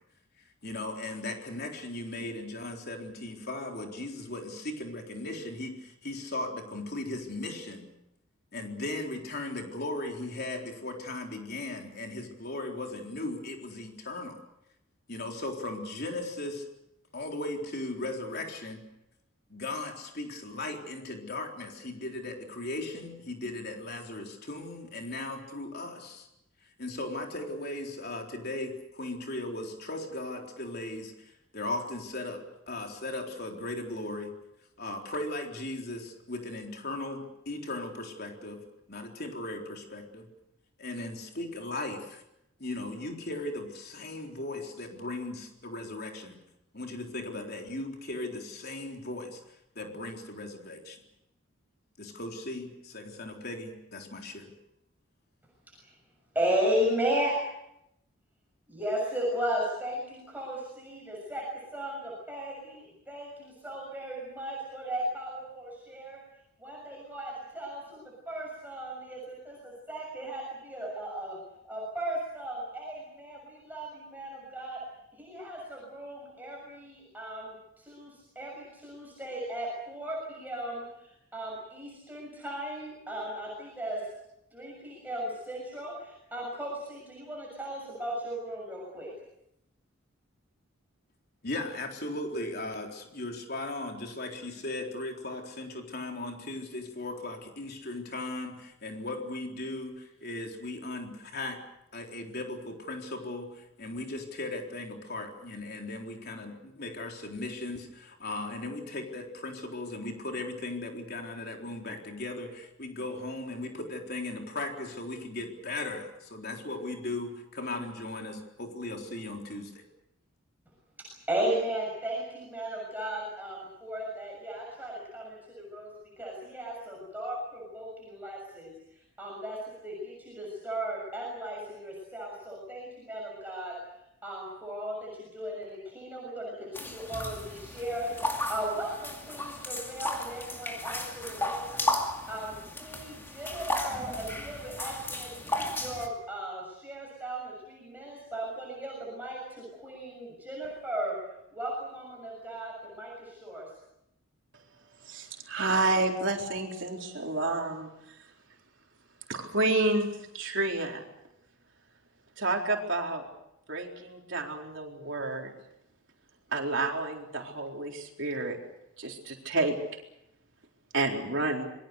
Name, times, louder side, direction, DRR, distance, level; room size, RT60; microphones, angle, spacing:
voice 1, 0.6-7.9 8.5-14.4 15.1-16.6 17.1-18.8 19.5-26.3 26.8-34.3 34.8-38.6 38.9-40.3 40.8-42.2 42.6-46.4 46.7-49.4 49.8-51.0 52.0-54.5 91.4-101.6 101.9-119.8, left 2 dB, 50° left, 2 dB, 3.9 m, -37 dB
voice 2, 56.3-57.3 58.7-61.4 61.7-66.2 66.6-71.4 71.7-74.8 75.1-84.0 84.5-89.1 121.0-125.9 126.2-128.7 129.2-133.8 134.2-141.9 142.3-145.3 145.6-151.1 151.5-153.7, right 1 dB, 10° right, -3 dB, 6.7 m, -36 dB
sound 1, 136.7-146.1, left 1 dB, 10° left, 2.5 m, -34 dB
voice 3, 155.0-157.9 159.3-161.0 162.4-163.3 163.7-165.5 166.5-168.6 169.0-169.8 170.9-171.7, right 2 dB, 60° right, 1 dB, 4.2 m, -29 dB
27.0 x 22.5 x 6.7 m, 0.82 s
head